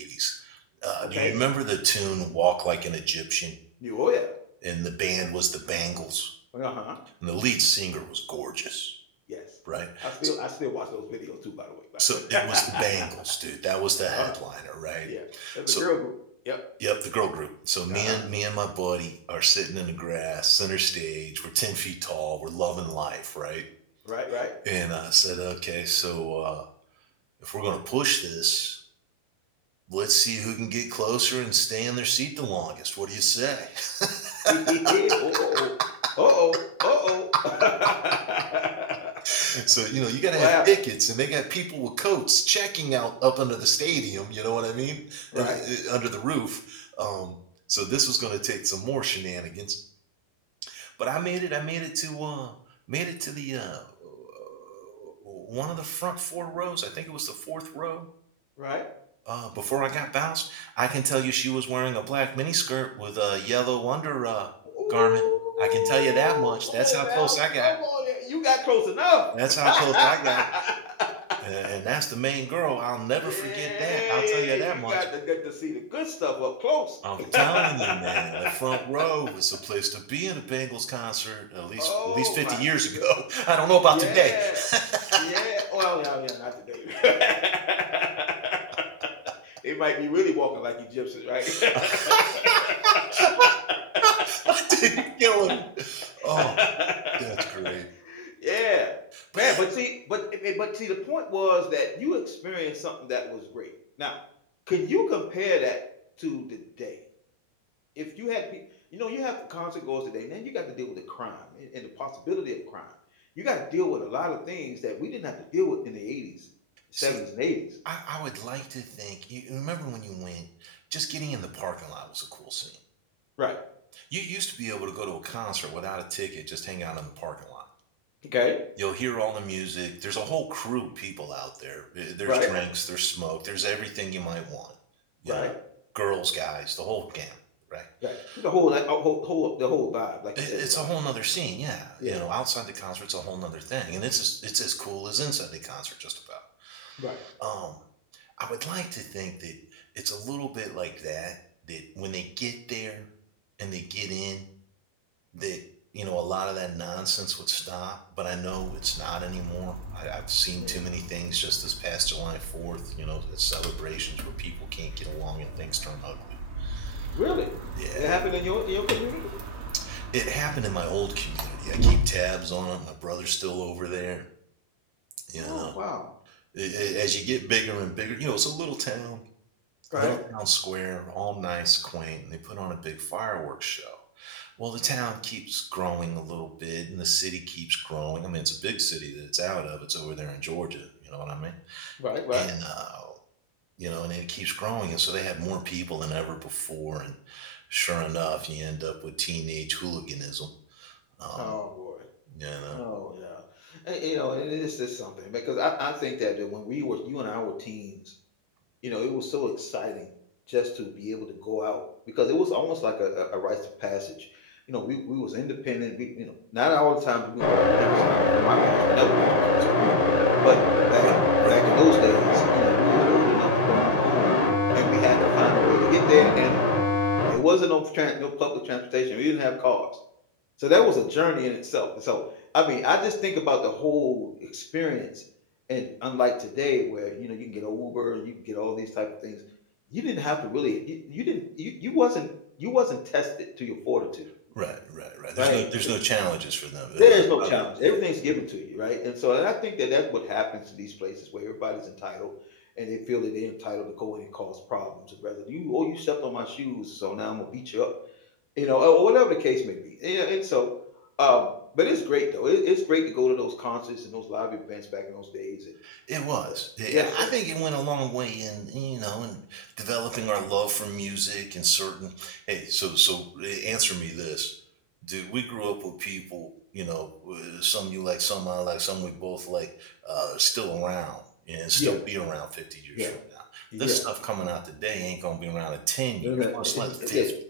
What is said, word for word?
eighties. Uh, okay. Do you remember the tune "Walk Like an Egyptian"? Oh yeah. And the band was the Bangles. Uh huh. And the lead singer was gorgeous. Yes. Right. I still so, I still watch those videos too, by the way. So it was the Bangles, dude. That was the headliner, right? Yeah. That's so, the girl group. Yep. Yep, the girl group. So me uh-huh. and me and my buddy are sitting in the grass, center stage. We're ten feet tall. We're loving life, right? Right, right. And I said, okay, so uh, if we're gonna push this, let's see who can get closer and stay in their seat the longest. What do you say? Uh-oh. Uh-oh. Uh-oh. So, you know, you got to have wow. tickets, and they got people with coats checking out up under the stadium, you know what I mean? Right. Under the roof. Um, so this was going to take some more shenanigans. But I made it, I made it to, uh, made it to the, uh, one of the front four rows. I think it was the fourth row. Right. Uh, before I got bounced. I can tell you she was wearing a black miniskirt with a yellow under uh, garment. I can tell you that much. That's how close I got. You got close enough. That's how close I got. And, and that's the main girl. I'll never forget that. I'll tell you that you much. You got to get to see the good stuff up close. I'm telling you, man. The front row was the place to be in a Bengals concert at least oh, at least fifty years ago. I don't know about yeah. today. yeah. Well, yeah, yeah, not today. They might be really walking like Egyptians, right? I didn't kill him. Oh, that's great. Yeah, man. But see, but but see, the point was that you experienced something that was great. Now, can you compare that to today? If you had, you know, you have concert goers today, then you got to deal with the crime and the possibility of crime. You got to deal with a lot of things that we didn't have to deal with in the eighties, seventies, and eighties. I, I would like to think. You remember when you went? Just getting in the parking lot was a cool scene, right? You used to be able to go to a concert without a ticket, just hang out in the parking lot. Okay. You'll hear all the music. There's a whole crew of people out there. There's right. drinks, there's smoke, there's everything you might want. You right. know, girls, guys, the whole gamut, right? Right. The whole, like, whole, whole, the whole vibe. Like it, it's a whole nother scene, yeah. yeah. You know, outside the concert, it's a whole nother thing, and it's as, it's as cool as inside the concert, just about. Right. Um, I would like to think that it's a little bit like that. That when they get there and they get in, that. You know, a lot of that nonsense would stop, but I know it's not anymore. I, I've seen too many things just this past July fourth, you know, celebrations where people can't get along and things turn ugly. Really? Yeah. It happened in your, in your community? It happened in my old community. I keep tabs on it. My brother's still over there. You know, oh, wow. It, it, as you get bigger and bigger, you know, it's a little town, right. little town square, all nice, quaint, and they put on a big fireworks show. Well, the town keeps growing a little bit, and the city keeps growing. I mean, it's a big city that it's out of. It's over there in Georgia. You know what I mean? Right, right. And, uh, you know, and it keeps growing. And so they have more people than ever before. And sure enough, you end up with teenage hooliganism. Um, oh, boy. You know? Oh, yeah. And, you know, and it's just something. Because I, I think that when we were, you and I were teens, you know, it was so exciting just to be able to go out. Because it was almost like a, a rite of passage. You know, we, we was independent. We, you know, not all the time we were. My parents never were, but back, back in those days, you know, we were old enough to go home, and we had to find a way to get there. And there wasn't no no public transportation. We didn't have cars, so that was a journey in itself. And so, I mean, I just think about the whole experience, and unlike today, where you know you can get an Uber, you can get all these type of things. You didn't have to really. You, you didn't. You, you wasn't. You wasn't tested to your fortitude. Right, right, right. There's, right. No, there's no challenges for them. There is no challenge. Everything's given to you, right? And so and I think that that's what happens to these places where everybody's entitled and they feel that they're entitled to go in and cause problems. And rather, you, oh, you stepped on my shoes, so now I'm going to beat you up. You know, or whatever the case may be. And, and so, um, but it's great, though. It, it's great to go to those concerts and those live events back in those days. And, it was. Yeah, I think it went a long way in, you know, in developing our love for music and certain. Hey, so so answer me this, dude. We grew up with people, you know, some you like, some I like, some we both like, uh, still around and still yeah. be around fifty years yeah. from now. This yeah. stuff coming out today ain't gonna be around in ten years. Much less fifty.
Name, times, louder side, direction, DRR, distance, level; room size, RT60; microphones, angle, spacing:
voice 1, 0.0-3.5 4.6-6.3 7.2-9.0 9.7-10.3 12.0-15.8 16.8-23.6 24.3-26.7 27.4-28.8 29.9-35.6 36.0-36.1 37.3-37.4 39.2-47.4 47.7-49.8 50.6-52.5 52.9-58.1 59.3-64.5 64.9-65.2 65.6-67.7 69.4-70.4 71.4-75.0 77.0-85.5 91.4-93.5 94.0-96.5 97.2-97.8 99.3-99.7 117.0-117.2 117.9-122.7 124.0-127.6 128.8-134.7 135.2-135.5 136.0-137.3 137.7-138.5 140.4-147.8 148.1-151.4 151.7-153.1 153.6-154.4 155.3-155.6 155.9-167.2 167.8-168.1 169.7-174.2 175.3-175.7 176.3-179.2 179.9-192.0 192.3-193.2 193.8-201.6 202.4-202.8 221.0-221.2 221.4-221.6 244.6-247.5 247.8-247.9 265.8-274.5 275.0-281.2 281.5-287.3, right 9 dB, 85° right, 6 dB, 2.6 m, -29 dB
voice 2, 3.8-4.3 6.5-7.0 9.3-9.4 10.0-11.8 12.5-12.8 14.1-14.3 15.0-15.2 15.5-16.0 16.5-16.6 17.9-18.2 24.1-24.5 34.7-35.7 36.2-36.6 36.8-37.2 37.5-39.1 40.3-40.6 45.3-45.6 58.6-58.8 64.7-66.5 66.8-69.3 69.6-71.4 73.2-77.0 77.3-78.8 81.8-82.6 83.9-84.6 85.3-88.9 89.6-92.1 92.6-92.7 93.2-93.3 96.2-97.4 98.0-98.9 99.3-103.7 104.0-104.2 104.7-105.8 106.2-106.5 106.8-107.0 108.0-108.4 108.9-112.9 113.4-116.3 117.0-117.6 123.4-123.6 128.3-128.6 132.3-132.5 135.3-135.5 138.0-140.8 142.0-142.2 147.0-147.2 167.1-167.5 168.0-169.2 175.4-176.1 179.9-180.2 192.0-192.5 201.4-202.0 202.7-208.0 208.8-210.1 210.5-211.8 212.2-214.1 214.4-219.9 220.4-220.6 220.9-221.1 221.5-224.3 224.7-226.8 227.3-229.9 230.6-232.2 232.5-235.2 235.7-239.4 239.9-242.3 242.6-243.3 243.6-244.2 245.4-245.6 247.0-250.5 250.7-252.3 252.8-254.9 255.2-257.9 258.6-260.7 261.2-265.7 266.5-266.6 266.9-267.3 281.8-281.9 283.0-283.1 283.7-284.0 286.2-286.9 287.1-287.3, left 5 dB, 80° left, 4 dB, 1.8 m, -26 dB
sound 1, 158.5-172.2, right 3 dB, 60° right, 1.6 m, -32 dB
sound 2, 217.4-227.3, left 3 dB, 60° left, 2.4 m, -21 dB
11.0 x 3.9 x 6.7 m, 0.65 s
omnidirectional pair, 4.7 m